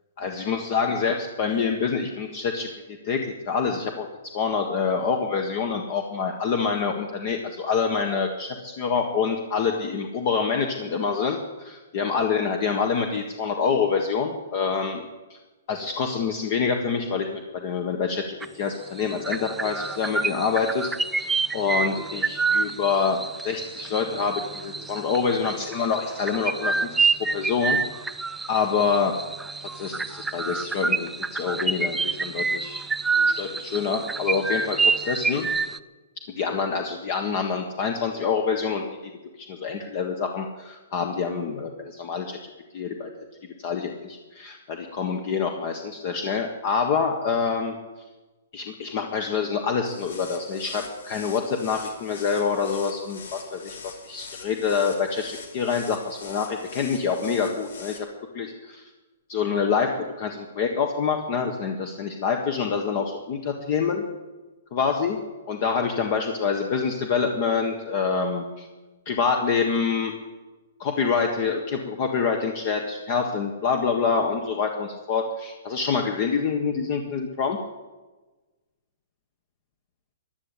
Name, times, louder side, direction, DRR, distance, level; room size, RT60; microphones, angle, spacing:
voice 1, 0.2-4.1 4.3-15.0 15.3-15.4 15.7-20.9 21.2-27.8 28.5-29.2 29.6-32.8 33.4-35.5 36.4-39.1 39.4-42.4 42.7-43.1 43.6-47.8 48.5-58.1 58.3-58.8 59.3-64.0 64.7-68.7 69.0-70.1 70.8-77.6, left 5 dB, 35° left, 4 dB, 1.6 m, -26 dB
sound 1, 18.4-18.7 19.0-35.8, right 4 dB, 5° right, 0.4 m, -27 dB
sound 2, 49.8-58.0, left 5 dB, 80° left, 3.1 m, -43 dB
15.5 x 10.5 x 8.7 m, 1.2 s
hypercardioid pair, 165°, 0 cm